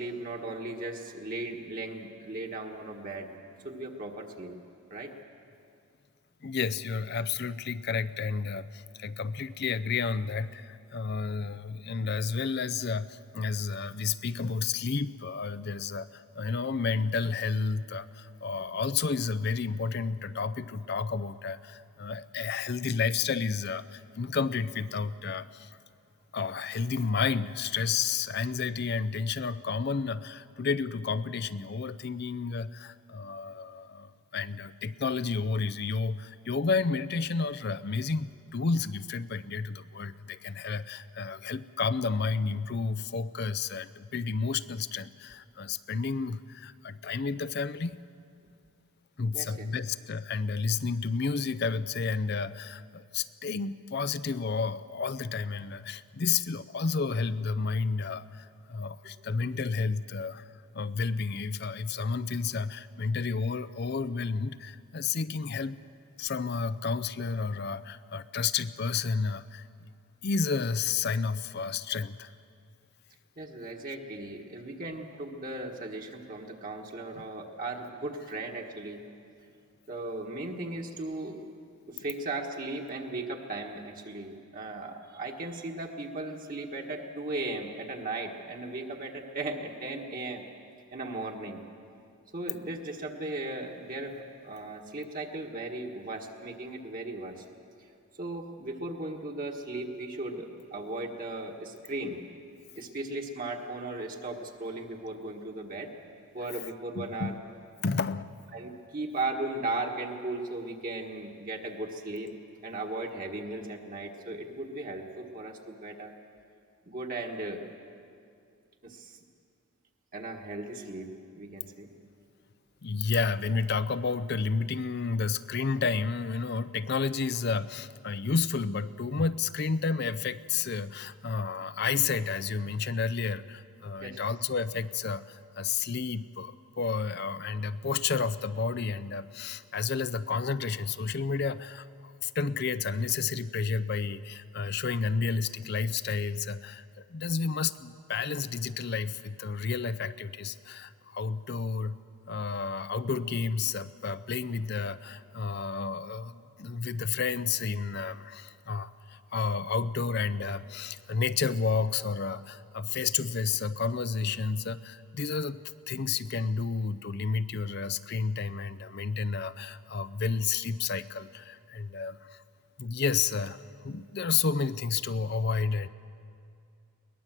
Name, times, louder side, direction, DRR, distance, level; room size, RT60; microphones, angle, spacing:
voice 1, 0.0-3.3 3.6-4.6 4.9-5.1 49.3-49.7 57.0-57.1 73.4-79.0 79.9-81.4 81.9-90.4 90.9-91.6 92.3-94.1 94.4-97.4 98.2-102.2 102.7-105.9 106.3-107.4 108.5-112.3 112.6-116.1 116.9-117.6 118.8-119.2 120.1-121.9 134.0-134.2, right 2 dB, 40° right, 0 dB, 1.5 m, -37 dB
voice 2, 6.4-25.8 26.3-48.0 49.2-60.5 60.7-65.8 66.2-69.6 70.2-72.3 77.2-77.3 107.0-107.4 107.8-108.3 122.8-152.0 152.3-165.6 165.9-172.4 172.8-175.9, left 5 dB, 50° left, 16 dB, 0.5 m, -31 dB
22.5 x 19.5 x 7.5 m, 2.4 s
head